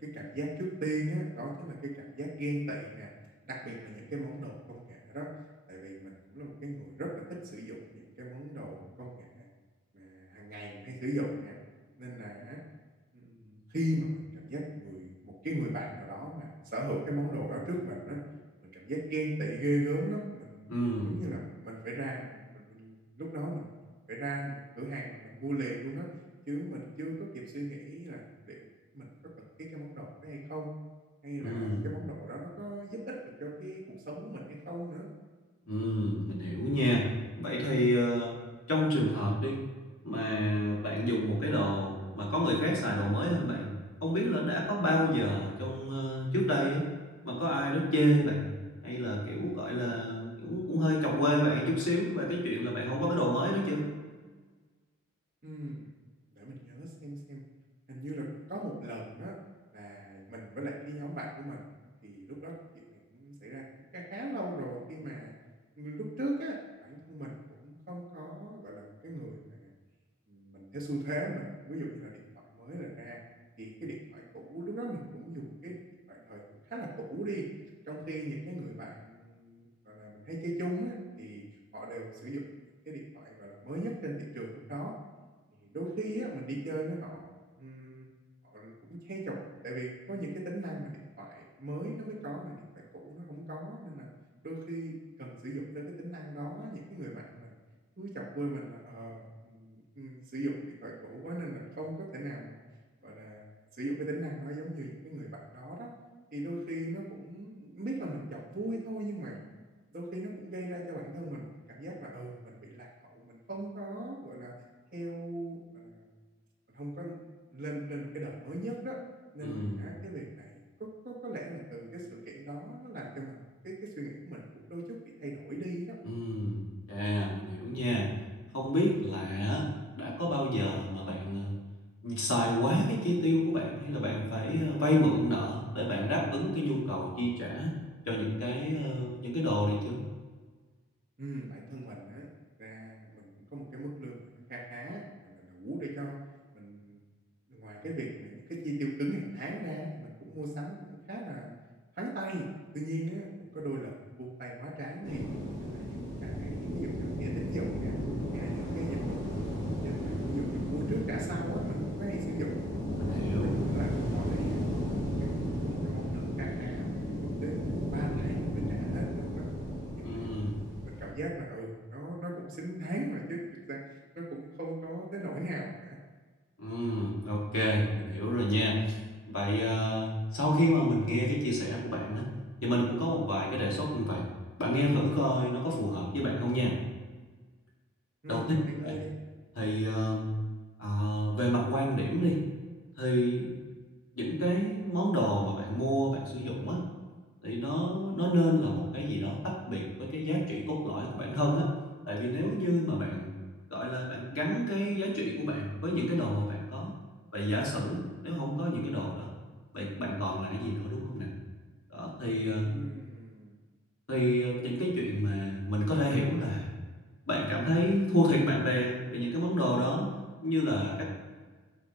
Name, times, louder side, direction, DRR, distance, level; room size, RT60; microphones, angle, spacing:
voice 1, 0.0-3.1 3.5-5.3 5.7-9.5 9.9-11.6 12.0-12.6 13.1-18.2 18.7-20.7 21.0-23.7 24.1-26.1 26.5-28.7 28.9-29.1 29.4-30.7 31.2-35.1 55.4-55.9 56.4-57.4 57.9-59.3 59.7-61.7 62.0-63.6 63.9-65.3 65.8-67.3 67.6-69.7 70.3-72.1 72.5-73.2 73.6-75.8 76.1-77.5 77.9-81.4 81.7-82.5 82.8-84.9 85.6-87.3 87.6-88.1 88.4-89.4 89.6-94.1 94.4-97.5 98.0-102.6 103.0-103.5 103.8-105.9 106.3-109.4 109.9-114.5 114.9-116.0 116.7-117.3 117.5-119.0 119.3-120.6 121.0-125.9 141.2-142.3 142.6-146.2 146.5-147.0 147.5-151.5 151.9-152.5 152.7-155.2 155.6-157.9 158.3-162.6 163.1-167.6 167.9-169.5 169.9-170.5 170.8-173.4 173.7-176.0 188.2-189.1 212.6-213.6, right 1 dB, 40° right, -6 dB, 1.2 m, -39 dB
voice 2, 20.7-21.1 31.4-31.9 35.7-37.1 37.4-38.3 38.7-39.6 40.0-43.7 44.0-46.9 47.2-48.6 48.8-53.8 119.4-119.9 126.0-128.1 128.5-129.7 130.0-131.5 132.0-137.7 138.1-140.0 163.0-163.5 170.0-170.5 176.6-179.0 179.3-182.3 182.6-184.2 184.6-186.8 188.3-188.5 188.8-189.0 189.6-190.4 190.8-192.4 193.0-193.5 194.2-196.8 197.4-201.7 202.1-203.3 203.7-206.9 207.3-209.3 209.7-211.3 211.9-212.7 214.1-216.7 217.3-220.1 220.4-221.0, equal, 90° left, -3 dB, 2.1 m, -29 dB
sound 1, 155.0-171.1, equal, 20° left, 1.9 m, -34 dB
6.7 x 4.9 x 4.1 m, 1.3 s
head